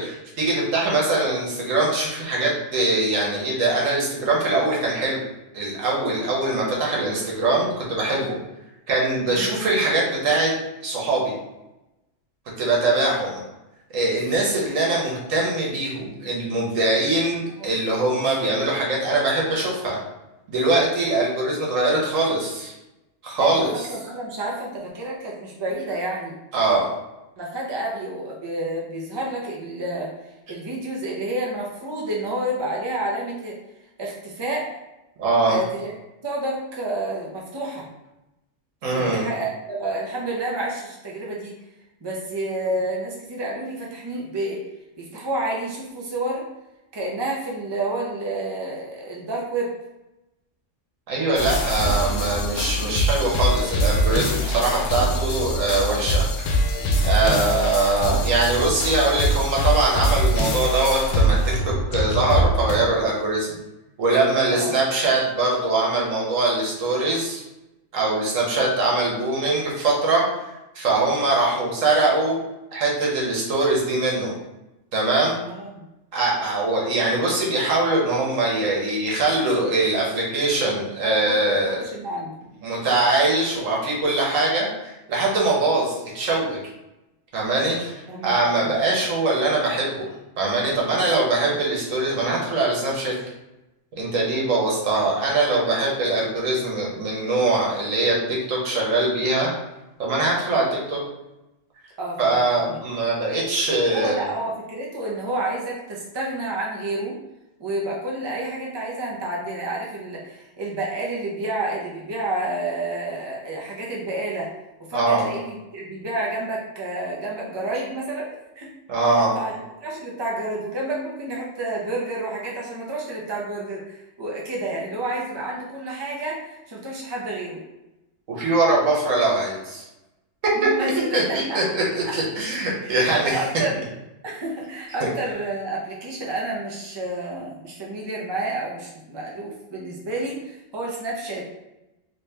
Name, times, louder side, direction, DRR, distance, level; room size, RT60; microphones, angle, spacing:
voice 1, 0.0-5.2 5.5-8.4 8.9-10.5 10.8-11.3 12.6-13.4 13.9-20.0 20.5-22.7 23.2-23.7 26.5-26.9 35.2-35.6 38.8-39.2 51.1-56.5 57.0-63.5 64.0-67.4 67.9-70.2 70.7-72.4 72.7-74.3 74.9-75.4 76.1-81.8 82.6-86.6 87.3-90.1 90.4-93.1 94.0-99.5 100.0-101.0 102.2-104.2 114.9-115.3 118.9-119.3 128.3-129.8 130.6-130.7 131.1-133.4, right 2 dB, 80° right, -3 dB, 1.3 m, -22 dB
voice 2, 23.4-26.3 27.4-30.1 30.5-33.6 34.0-34.7 35.5-35.9 36.2-37.9 38.9-41.5 42.0-44.6 45.0-46.5 46.9-49.7 54.5-54.6 64.5-64.8 75.4-75.8 81.0-82.3 88.1-88.7 102.0-102.8 103.9-107.2 107.6-114.5 114.9-118.7 119.0-119.5 119.8-127.6 130.6-131.6 132.0-132.2 132.8-133.9 134.2-141.4, right 1 dB, 30° right, -3 dB, 0.5 m, -29 dB
sound 1, 51.4-62.8, equal, 80° left, 1.0 m, -23 dB
3.0 x 2.8 x 3.4 m, 0.96 s
omnidirectional pair, 1.3 m